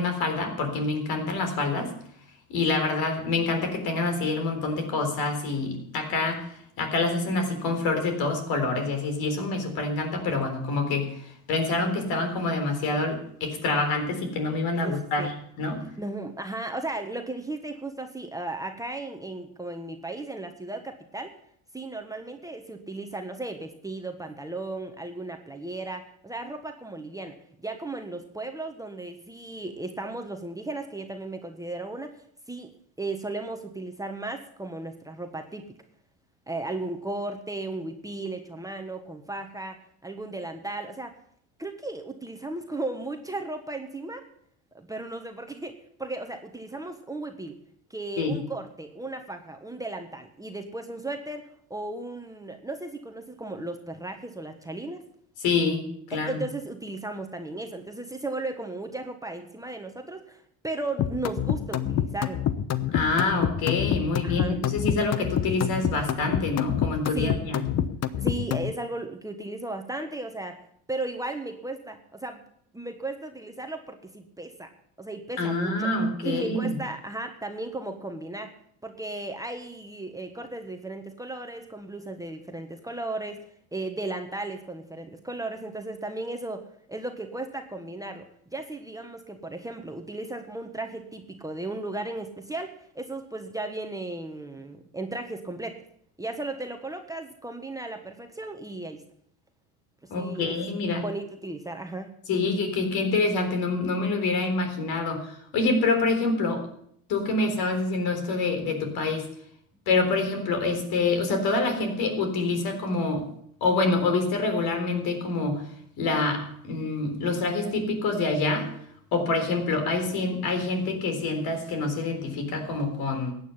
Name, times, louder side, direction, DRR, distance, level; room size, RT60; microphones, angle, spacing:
voice 1, 0.0-1.9 2.5-6.5 6.8-11.2 11.5-15.8 48.2-48.4 55.4-55.8 56.1-56.4 62.9-67.6 75.4-76.8 100.1-101.0 102.3-106.7 107.1-109.3 109.9-113.3 113.6-115.7 116.0-118.7 119.1-123.3, left 3 dB, 55° left, 6 dB, 3.9 m, -26 dB
voice 2, 14.8-15.3 16.0-21.3 21.7-32.7 33.0-35.7 36.5-41.1 41.6-44.2 44.7-47.6 47.9-55.0 56.1-62.4 64.2-64.6 67.1-67.5 68.2-70.6 70.9-72.4 72.7-74.7 75.0-75.9 76.2-78.5 78.8-83.4 83.7-95.8 96.2-99.0 100.0-100.5 101.0-102.1, right 2 dB, 10° right, 5 dB, 1.3 m, -35 dB
sound 1, 61.0-68.7, left 10 dB, 35° left, 0.9 m, -26 dB
15.0 x 9.5 x 5.7 m, 0.68 s
hypercardioid pair, 80°, 42 cm